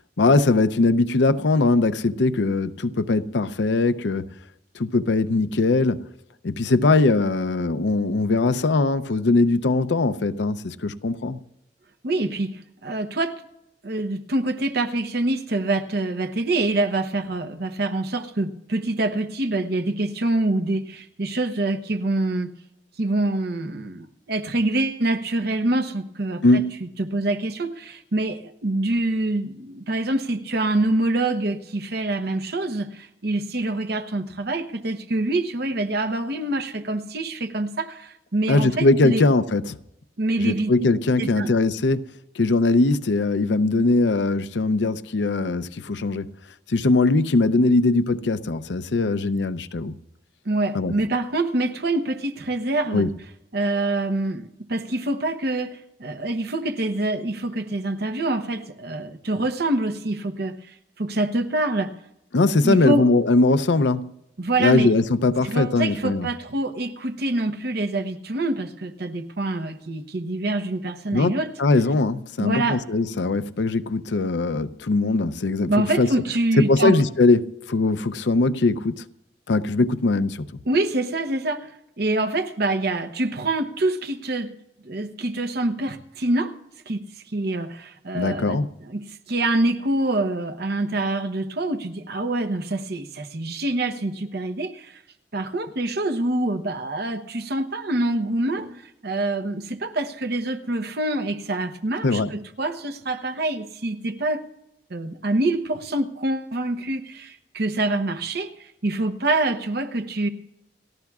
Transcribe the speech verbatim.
Bah, ouais, ça va être une habitude à prendre, hein, d'accepter que tout peut pas être parfait, que tout peut pas être nickel et puis c'est pareil, heu, on on verra ça, hein. Faut se donner du temps au temps, en fait, hein, c'est ce que je comprends. Oui et puis, heu, toi, t heu, ton côté perfectionniste va te va t'aider et là, va faire, heu, va faire en sorte que petit à petit, bah, il y a des questions ou des des choses, heu, qui vont qui vont être réglées naturellement sans qu'après Mmh. tu te poses la question. Mais du par exemple, si tu as un homologue qui fait la même chose, il s'il regarde ton travail, peut-être que lui, tu vois, il va dire: «Ah bah oui, moi je fais comme ci, je fais comme ça». Mais Ah, en j'ai fait, trouvé quelqu'un, les en fait. mais les J'ai trouvé vid quelqu'un c'est qui est ça. intéressé, qui est journaliste et heu, il va me donner, heu, justement me dire ce qui, heu, ce qu'il faut changer. C'est justement lui qui m'a donné l'idée du podcast, alors c'est assez, heu, génial, je t'avoue. Ouais, Enfin bref. mais par contre, mets-toi une petite réserve, Oui. hem, parce qu'il faut pas que, heu, il faut que tes a il faut que tes interviews, en fait, heu, te ressemblent aussi. Il faut que il faut que ça te parle. Non, c'est ça, Il mais elles faut vont elles me ressemblent, hein. Voilà, Là, j'ai elles mais sont pas c'est pour parfaites, hein, ça qu'il faut pas trop écouter non plus les avis de tout le monde parce que tu as des points, heu, qui qui divergent d'une personne à Non, une tu autre. as raison, hein, c'est un bon Voilà. conseil ça, ouais, faut pas que j'écoute, heu, tout le monde, c'est exact. Bah, Faut en que je fait, faut fasse que c'est tu pour tu ça que j'y en suis allé. Faut faut que ce soit moi qui écoute, enfin que je m'écoute moi-même surtout. Oui, c'est ça, c'est ça et en fait, bah, il y a tu prends tout ce qui te ce qui te semble pertinent, ce qui ce qui, heu heu, D'accord. ce qui est un écho, heu, à l'intérieur de toi où tu dis: «Ah ouais, non, ça c'est ça c'est génial, c'est une super idée». Par contre, les choses où, bah, tu sens pas un engouement, hem, c'est pas parce que les autres le font et que ça C'est marche vrai. que toi, ce sera pareil. Si tu es pas, heu, à mille pour cent convaincu que ça va marcher, il faut pas, tu vois, que tu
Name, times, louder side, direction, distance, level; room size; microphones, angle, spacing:
voice 1, 0.2-4.3 4.7-6.0 6.4-11.4 26.4-26.7 38.5-39.7 40.4-42.1 42.4-46.3 46.7-49.9 50.7-50.9 52.9-53.1 62.3-64.1 64.6-66.3 71.1-76.1 76.6-79.0 79.5-80.5 88.1-88.7 102.0-102.3, left 3 dB, 90° left, 0.6 m, -21 dB
voice 2, 12.0-13.4 13.8-22.5 23.0-26.6 27.0-39.2 40.2-40.7 41.2-41.5 50.4-53.0 53.5-61.9 62.6-63.0 64.4-64.9 65.4-71.5 72.4-72.8 75.7-77.0 80.7-81.7 82.0-84.5 84.8-86.5 86.9-87.0 87.3-95.0 95.3-104.4 104.9-110.3, right 2 dB, 65° right, 1.0 m, -25 dB
29.0 x 14.0 x 2.4 m
head